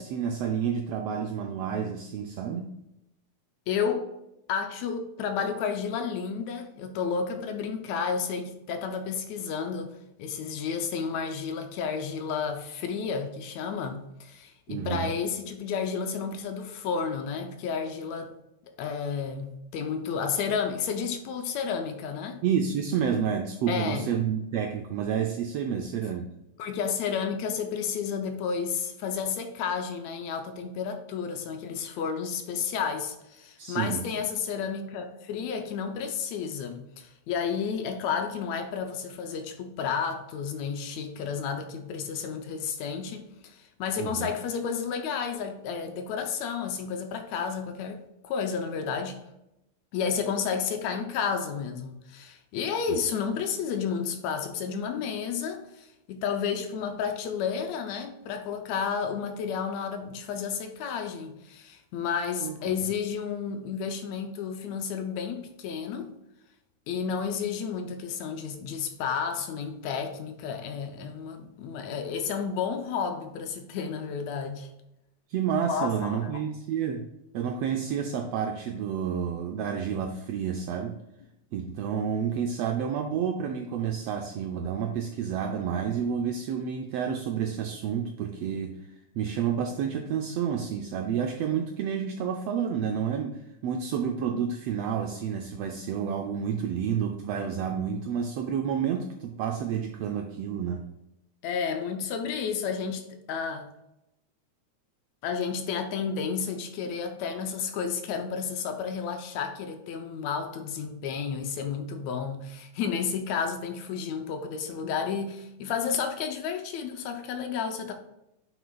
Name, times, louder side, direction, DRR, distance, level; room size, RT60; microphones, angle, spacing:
voice 1, 0.0-2.7 14.7-15.1 22.4-26.3 33.6-34.0 44.0-44.3 52.9-53.0 62.4-62.5 75.3-81.0 81.5-88.9 89.1-100.8, right 7 dB, 90° right, 4 dB, 1.4 m, -30 dB
voice 2, 3.7-4.1 4.5-9.9 10.2-18.3 18.8-22.4 23.7-24.1 26.6-49.2 49.9-66.1 66.9-74.7 75.7-76.3 101.4-103.7 105.2-117.9, left 6 dB, 75° left, 6 dB, 1.9 m, -31 dB
9.2 x 6.0 x 2.3 m, 0.86 s
omnidirectional pair, 3.4 m